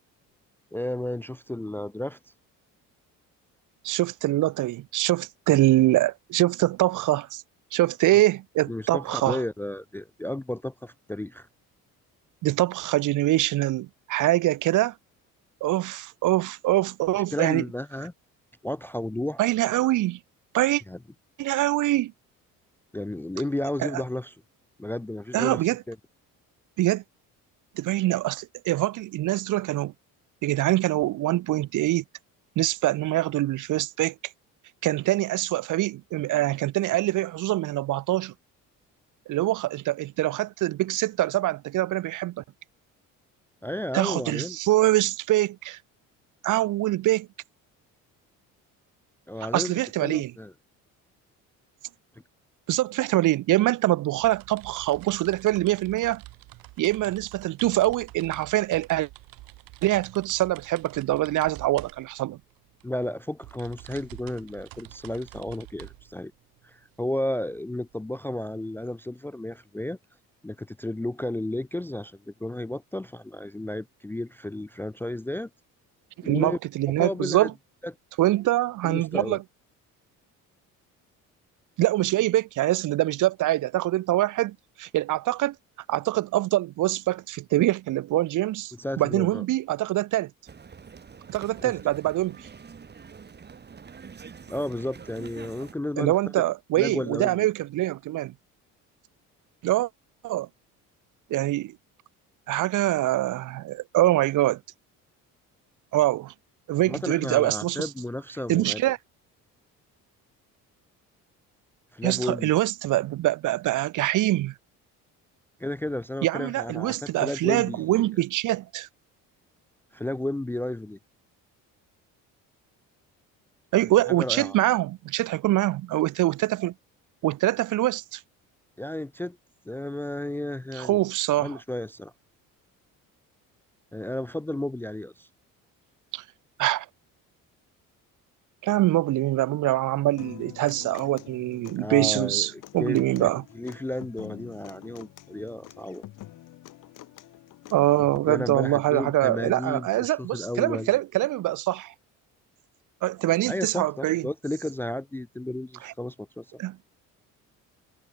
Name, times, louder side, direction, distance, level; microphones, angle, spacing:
voice 1, 0.7-2.2 8.7-11.5 17.3-18.1 18.6-19.4 20.9-21.0 22.9-24.3 24.8-25.6 25.9-26.0 43.6-44.6 49.3-49.7 50.0-50.5 62.8-66.3 66.6-70.0 70.4-75.5 76.2-76.6 77.0-77.5 77.8-77.9 78.8-79.4 88.8-89.4 91.6-91.7 94.5-96.1 96.8-97.4 106.8-108.8 111.9-112.5 115.6-118.1 119.9-121.0 124.2-124.6 128.8-129.4 129.7-131.0 131.4-132.1 133.9-135.3 141.8-143.3 143.5-146.0 148.3-150.9 153.5-156.5, left 1 dB, 5° left, 0.4 m, -32 dB
voice 2, 3.8-7.4 7.7-9.4 12.4-14.9 15.6-17.6 19.4-20.2 20.5-20.8 21.4-22.1 23.8-24.0 25.3-25.8 26.8-27.0 27.8-29.9 30.4-32.0 32.6-34.1 34.8-38.3 39.3-42.4 43.9-45.8 46.4-47.3 49.5-50.3 52.7-56.2 56.8-59.1 59.8-62.4 76.2-77.5 78.2-79.4 81.8-85.5 85.9-90.3 91.3-92.5 96.0-98.3 99.6-99.9 100.2-100.5 101.3-101.8 102.5-104.6 105.9-106.3 106.7-107.9 108.5-109.0 112.0-114.5 116.2-118.9 123.7-126.7 127.2-128.2 130.7-131.6 136.1-136.2 136.6-136.9 138.6-143.4 147.7-151.9 153.0-154.3 155.8-155.9 156.6-156.8, right 15 dB, 60° right, 0.8 m, -24 dB
sound 1, 54.2-67.9, right 20 dB, 85° right, 1.9 m, -48 dB
sound 2, 90.5-95.7, right 6 dB, 30° right, 2.2 m, -45 dB
Human voice / Acoustic guitar, 140.2-148.2, left 14 dB, 65° left, 1.5 m, -46 dB
cardioid pair, 100°, 34 cm